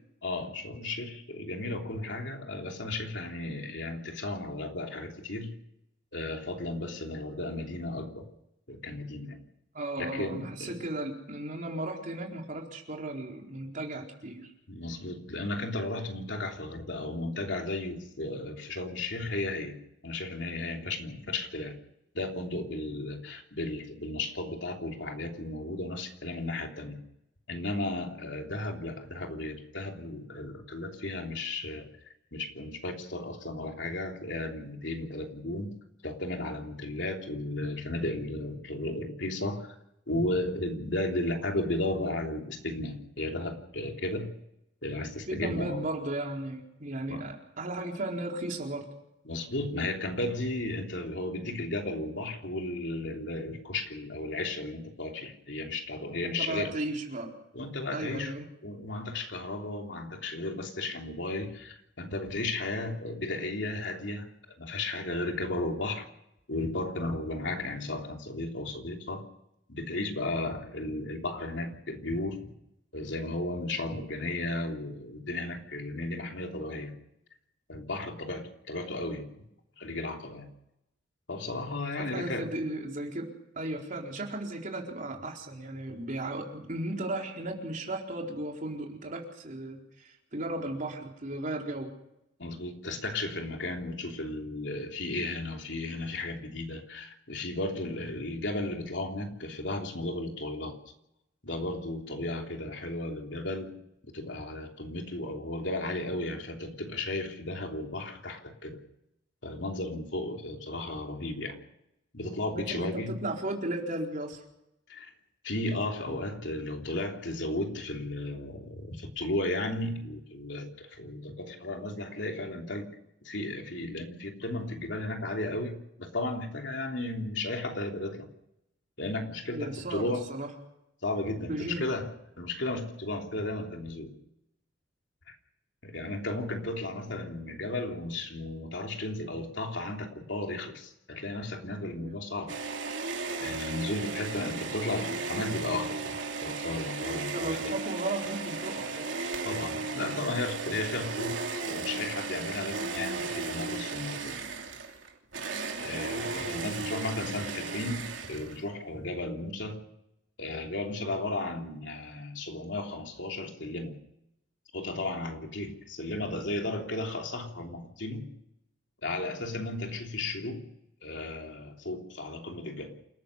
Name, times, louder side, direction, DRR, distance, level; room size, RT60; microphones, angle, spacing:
voice 1, 0.2-5.5 6.1-8.3 8.7-9.4 10.0-10.8 14.7-21.8 22.1-27.0 27.5-31.9 32.3-35.7 36.0-39.7 40.1-44.3 44.8-45.8 47.1-47.2 49.2-56.8 57.5-58.3 58.6-66.1 66.5-69.3 69.7-72.5 72.9-77.0 77.7-79.5 79.8-80.5 81.3-82.5 92.4-100.8 101.4-103.8 104.1-108.8 109.4-111.6 112.1-113.2 114.9-115.1 115.4-122.9 123.2-128.3 129.0-130.3 131.0-134.2 135.8-142.6 143.4-147.7 149.4-154.4 155.8-159.8 160.4-164.0 164.7-168.3 169.0-170.7 171.0-173.0, left 2 dB, 75° left, 2 dB, 3.3 m, -34 dB
voice 2, 9.7-14.5 45.3-48.9 56.2-57.4 57.9-58.5 82.1-91.9 112.5-112.9 113.2-114.4 116.1-116.2 129.5-130.5 131.5-131.9 141.9-142.2 147.3-149.1, right 1 dB, 45° right, 1 dB, 4.2 m, -35 dB
sound 1, 142.5-158.7, right 3 dB, 85° right, 3.0 m, -35 dB
28.5 x 14.0 x 6.8 m, 0.82 s
head